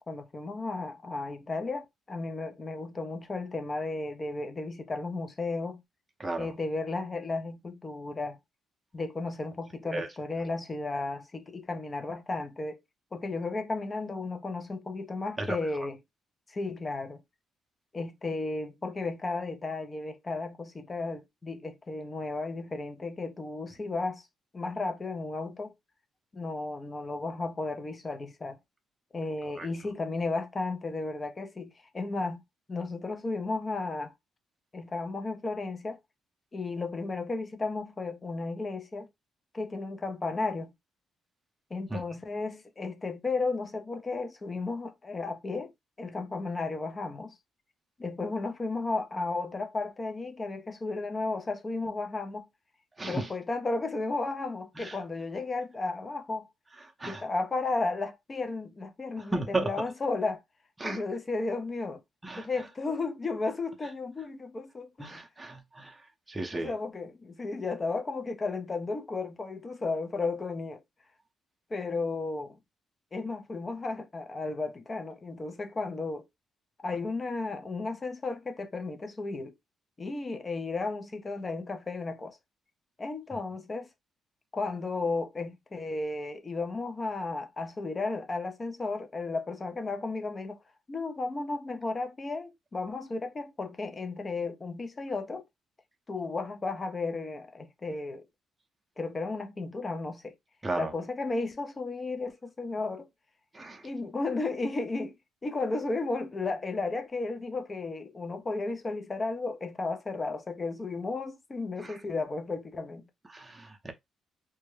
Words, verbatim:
Cuando fuimos a, a Italia, a mí me, me gustó mucho el tema de, de ve- de visitar los museos, eh, Claro, de ver las, las esculturas, de conocer un poquito la eso, historia de la ciudad, sí, y caminar bastante, porque yo creo que caminando uno conoce un poquito más es lo mejor. que, sí, claro, este, porque ves cada detalle, ves cada cosita di- este, nueva y diferente que tú si vas más rápido en un auto no, no lo vas a poder visualizar. Eh, y sí, caminé bastante, de verdad que sí. Es más, nosotros subimos a, estábamos en Florencia y lo primero que visitamos fue una iglesia que tiene un campanario. Ujú. Entonces, este, pero no sé por qué subimos eh, a pie el campanario, bajamos. Después, bueno, fuimos a, a otra parte de allí que había que subir de nuevo, o sea, subimos, bajamos, pero fue tanto lo que subimos, bajamos, que cuando yo llegué al- a- abajo y estaba parada, las piernas, las piernas me temblaban solas y yo decía, Dios mío, ¿qué es esto? Yo me asusté, yo, uy, ¿qué pasó? Sí, O sea, sí. porque sí, ya estaba como que calentando el cuerpo y tú sabes para lo que venía. Pero, es más, fuimos a a al Vaticano, y entonces cuando hay una un ascensor que te permite subir y e ir a un sitio donde hay un café y una cosa. Entonces, cuando, este, íbamos a a subir al al ascensor, eh, la persona que andaba conmigo me dijo: "No, vámonos mejor a pie, vamos a subir a pie, porque entre un piso y otro tú vas vas a ver, eh, este, creo que eran unas pinturas, no sé. La Claro. cosa que me hizo subir ese señor, y cuando y y y cuando subimos, la el área que él dijo que uno podía visualizar algo, estaba cerrado, o sea que subimos sin necesidad, pues, prácticamente.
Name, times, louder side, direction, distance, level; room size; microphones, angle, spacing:
voice 1, 0.1-5.8 6.4-8.4 8.9-12.8 13.1-16.0 16.5-17.2 17.9-24.3 24.5-25.7 26.3-28.6 29.1-32.4 32.7-34.1 34.7-36.0 36.5-39.1 39.5-40.7 41.7-45.7 46.0-47.4 48.0-52.5 53.1-56.5 57.0-60.4 60.8-62.0 62.3-65.2 66.5-70.8 71.7-72.6 73.1-76.2 76.8-79.6 80.0-82.4 83.0-83.9 84.5-90.6 90.9-95.4 96.1-98.2 99.0-100.3 100.8-103.1 103.8-113.1, left 3 dB, 30° left, 0.5 m, -34 dB
voice 2, 6.2-6.5 9.9-10.1 15.4-15.9 29.6-29.7 41.9-42.0 53.0-53.3 54.8-55.0 57.0-57.2 59.3-59.7 60.8-61.0 62.2-62.5 65.0-66.7 100.6-100.9 103.5-103.9 111.8-112.0 113.3-113.9, right 2 dB, 15° right, 0.6 m, -34 dB
2.2 x 2.1 x 3.1 m
cardioid pair, 90°, 0 cm